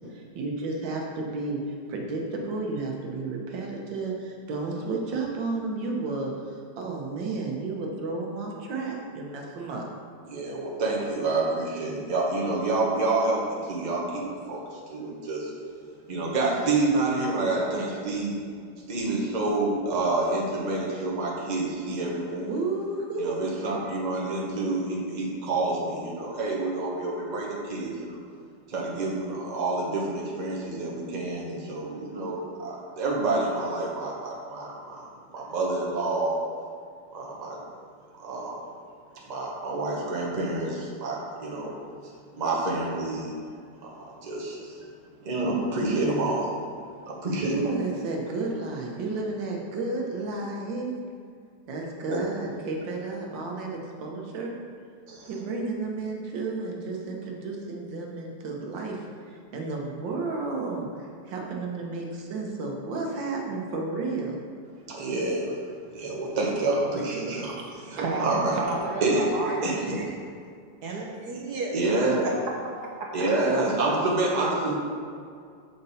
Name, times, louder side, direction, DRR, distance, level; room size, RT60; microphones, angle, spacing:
voice 1, 0.0-9.8 22.5-23.4 47.4-50.9 51.7-54.5 55.3-64.4, right 3 dB, 85° right, 0 dB, 1.7 m, -32 dB
voice 2, 10.3-13.4 13.7-14.2 14.5-14.6 14.9-15.4 16.1-18.3 18.9-22.5 23.2-27.9 28.7-34.7 35.3-36.4 37.1-37.6 38.2-38.6 39.3-41.7 42.4-43.3 43.8-43.9 44.3-44.5 45.3-46.4 47.1-47.6 52.1-52.2 64.9-65.5 65.9-67.5 67.9-68.6 69.0-70.0 71.7-72.2 73.1-74.7, right 2 dB, 30° right, -3 dB, 1.0 m, -27 dB
voice 3, 68.0-70.0 70.8-71.8 72.2-72.3 73.0-73.1, right 3 dB, 65° right, -1 dB, 1.2 m, -32 dB
6.8 x 5.2 x 4.1 m, 2.2 s
omnidirectional pair, 2.0 m